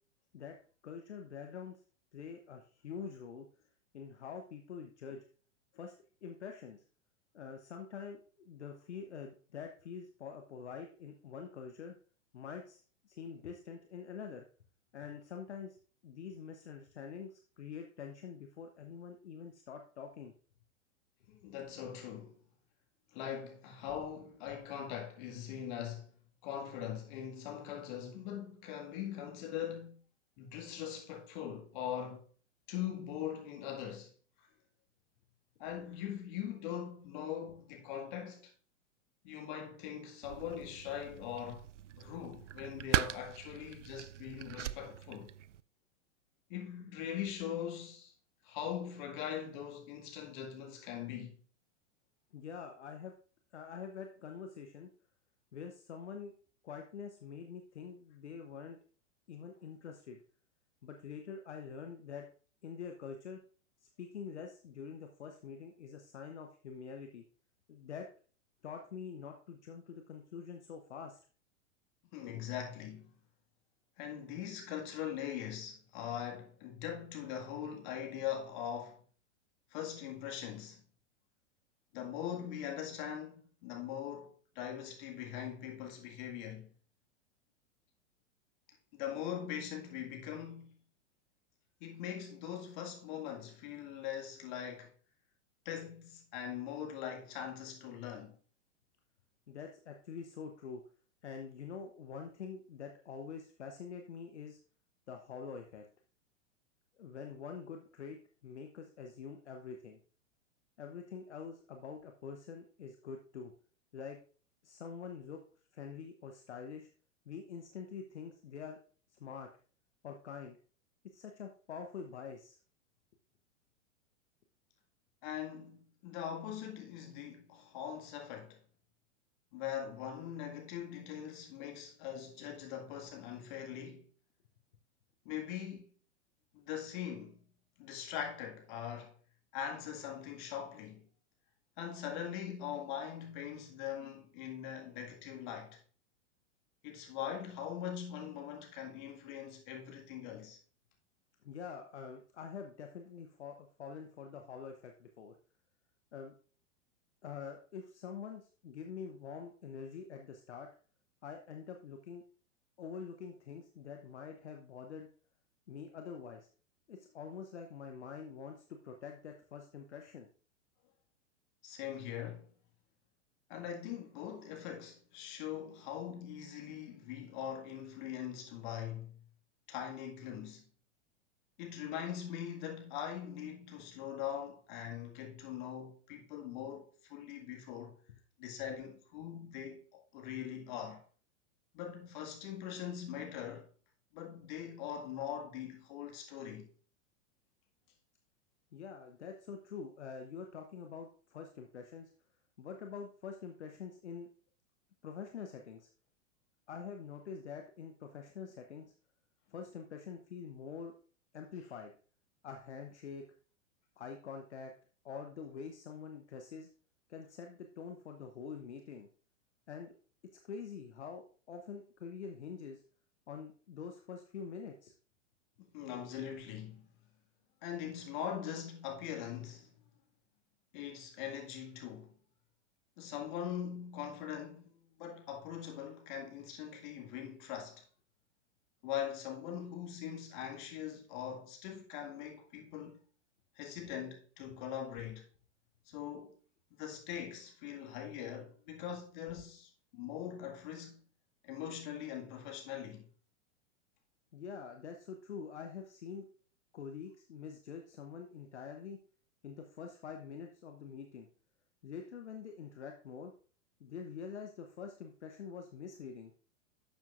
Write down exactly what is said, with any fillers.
that cultural backgrounds play a huge role in how people judge first impressions. Uh, Sometimes the fe- uh, that feels po- polite in one culture might s- seem distant in another, and sometimes these misunderstandings create tension before anyone even start talking. That's so true. Like how eye contact is seen as confidence in some cultures but can be considered disrespectful or too bold in others. And if you don't know the context, you might think someone is shy or rude when they are actually just being respectful. It really shows how fragile those instant judgments can be. Yeah, I have I have had conversation where someone quietness made me think they weren't even interested. But later I learned that in their culture, speaking less during the first meeting is a sign of humility. That taught me not to jump to the conclusion so fast. Hmm, exactly. And these cultural layers add depth to the whole idea of first impressions. The more we understand, the more diversity behind people's behavior, the more patient we become. It makes those first moments feel less like tests and more like chances to learn. That's actually so true. And you know, one thing that always fascinates me is the hollow effect. When one good trait makes us assume everything, everything else about a person is good too. Like someone looks friendly or stylish, we instantly think they are smart or kind. It's such a powerful bias. And the opposite is the Hall's effect, where one negative details makes us judge the person unfairly. Maybe they seem distracted or answer something sharply, and suddenly our mind paints them in a negative light. It's wild how much one moment can influence everything else. Yeah, uh, I have definitely fa- fallen for the hollow effect before. Uh, uh, if someone's give me warm energy at the start, I end up looking overlooking things that might have bothered me otherwise. It's almost like my mind wants to protect that first impression. Same here. And I think both effects show how easily we are influenced by tiny glimpses. It reminds me that I need to slow down and get to know people more fully before deciding who they really are. But first impressions matter, but they are not the whole story. Yeah, that's so true. Uh, you are talking about first impressions. What about first impressions in professional settings? I have noticed that in professional settings, first impression feel more amplified. A handshake, eye contact, or the way someone dresses can set the tone for the whole meeting. And it's crazy how often career hinges on those first few minutes. Mm, absolutely. And it's not just appearance, it's energy too. Someone confident but approachable can instantly win trust, while someone who seems anxious or stiff can make people hesitant to collaborate. So the stakes feel higher because there's more at risk emotionally and professionally. Yeah, that's so true. I have seen colleagues misjudge someone entirely in the first five minutes of the meeting. Later, when they interact more, they realize the first impression was misleading.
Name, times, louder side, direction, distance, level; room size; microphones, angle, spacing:
voice 1, 0.8-1.8 2.1-3.5 3.9-5.2 5.7-5.9 6.2-6.8 7.3-12.0 12.3-14.4 14.9-15.8 16.0-20.3 52.3-53.2 53.5-54.9 55.5-56.3 56.6-58.8 59.3-60.2 60.8-62.3 62.6-63.4 63.8-67.2 67.7-68.1 68.6-71.2 99.5-100.8 101.2-104.6 105.1-105.8 107.0-110.0 110.8-113.5 113.9-114.2 114.6-115.4 115.7-116.9 117.3-118.8 119.1-119.5 120.0-120.6 121.0-122.6 151.4-155.4 156.1-156.3 157.2-160.7 161.2-162.2 162.8-165.1 165.7-166.5 166.9-170.3 198.7-202.1 202.6-204.3 205.0-205.9 206.7-208.9 209.5-210.9 211.3-211.9 212.4-213.2 214.0-214.7 215.0-216.7 217.1-219.1 219.7-219.9 220.3-222.8 223.3-224.9 254.3-256.3 256.7-259.0 259.4-261.3 261.8-263.3 263.8-266.3, left 6 dB, 65° left, 1.0 m, -46 dB
voice 2, 21.3-22.4 23.1-26.1 26.4-30.0 30.4-32.3 32.7-34.1 34.4-34.5 35.6-38.5 39.2-41.7 42.0-45.3 46.5-48.1 48.4-51.4 72.1-73.1 74.0-79.0 79.7-80.8 81.9-86.7 88.9-90.8 91.8-94.9 95.7-98.4 125.2-128.6 129.5-134.0 135.3-135.9 136.5-137.4 137.8-139.2 139.5-141.1 141.8-145.8 146.8-150.6 171.6-172.5 173.5-179.2 179.7-180.6 181.6-188.0 188.4-191.0 191.7-193.7 194.1-196.7 225.7-226.9 227.6-229.8 230.7-232.1 233.0-237.8 238.8-243.0 243.6-245.2 245.9-246.4 246.8-251.0 251.4-253.1, left 10 dB, 40° left, 1.9 m, -42 dB
sound 1, 40.2-45.6, right 11 dB, 70° right, 0.5 m, -39 dB
11.5 x 7.2 x 2.5 m
figure-of-eight pair, 100°, 37 cm